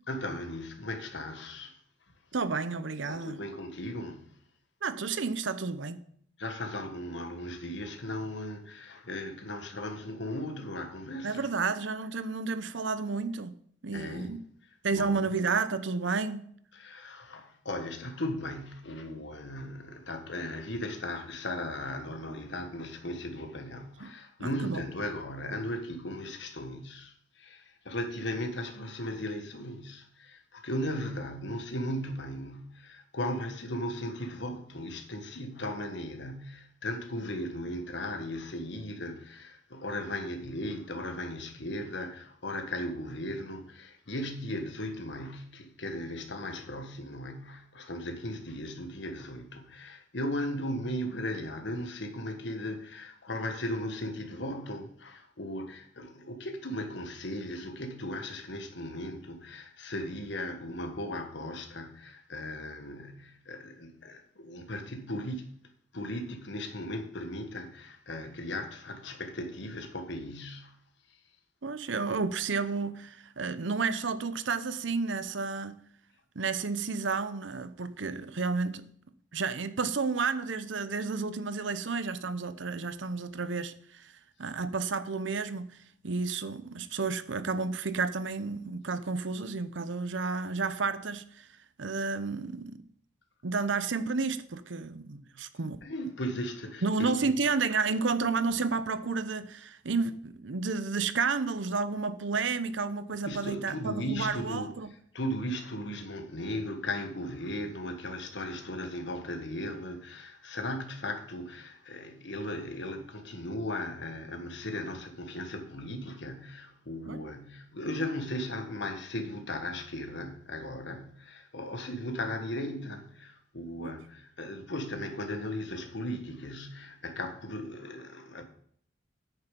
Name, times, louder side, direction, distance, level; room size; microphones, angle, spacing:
voice 1, 0.1-1.7 3.1-4.2 6.4-11.5 13.9-14.3 14.9-15.3 16.7-65.5 65.9-70.7 95.8-97.3 103.2-104.7 105.1-128.4, left 1 dB, 65° left, 1.5 m, -37 dB
voice 2, 2.3-3.4 4.8-6.0 11.2-14.4 14.8-16.5 24.0-24.1 24.4-24.8 71.6-75.8 76.3-78.9 79.3-91.5 91.8-92.8 93.4-95.8 96.8-104.9 117.1-117.2 123.8-124.0, right 4 dB, 75° right, 0.8 m, -31 dB
9.0 x 6.9 x 5.3 m
head